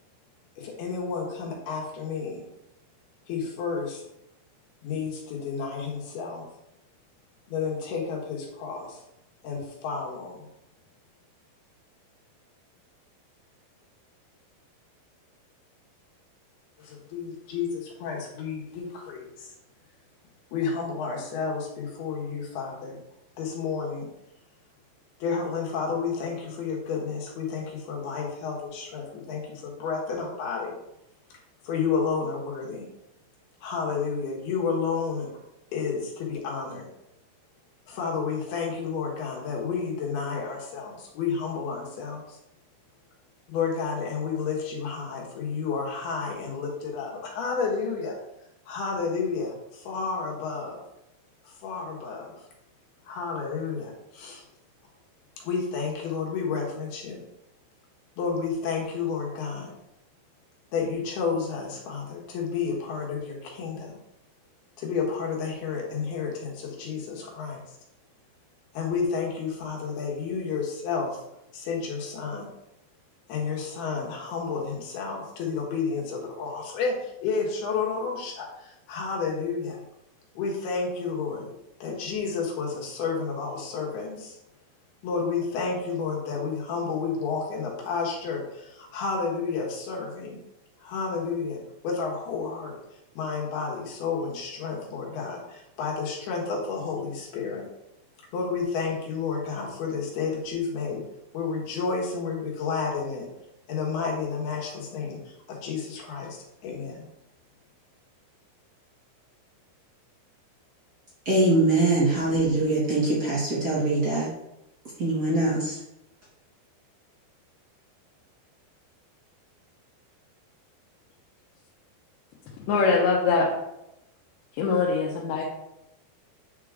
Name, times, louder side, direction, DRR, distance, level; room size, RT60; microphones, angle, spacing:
voice 1, 0.6-2.4 3.3-4.0 4.8-6.5 7.5-9.0 9.4-10.5 16.8-19.5 20.5-23.0 23.4-24.1 25.2-30.7 31.6-32.9 33.6-35.3 35.7-36.9 37.9-42.4 43.5-48.1 48.7-50.8 51.4-52.3 53.0-54.4 55.4-57.2 58.2-59.7 60.7-64.0 64.8-67.8 68.7-71.2 71.5-72.5 73.3-79.8 80.3-81.5 81.8-84.4 85.0-90.4 90.8-91.6 91.8-92.8 93.1-97.7 98.3-101.0 101.3-103.3 103.7-107.1, left 5 dB, 70° left, -2 dB, 3.4 m, -31 dB
voice 2, 111.2-114.3 115.0-115.8, right 2 dB, 35° right, -7 dB, 1.6 m, -23 dB
voice 3, 122.7-123.5 124.6-125.4, left 4 dB, 85° left, -3 dB, 3.2 m, -22 dB
9.4 x 4.8 x 3.7 m, 0.86 s
omnidirectional pair, 4.9 m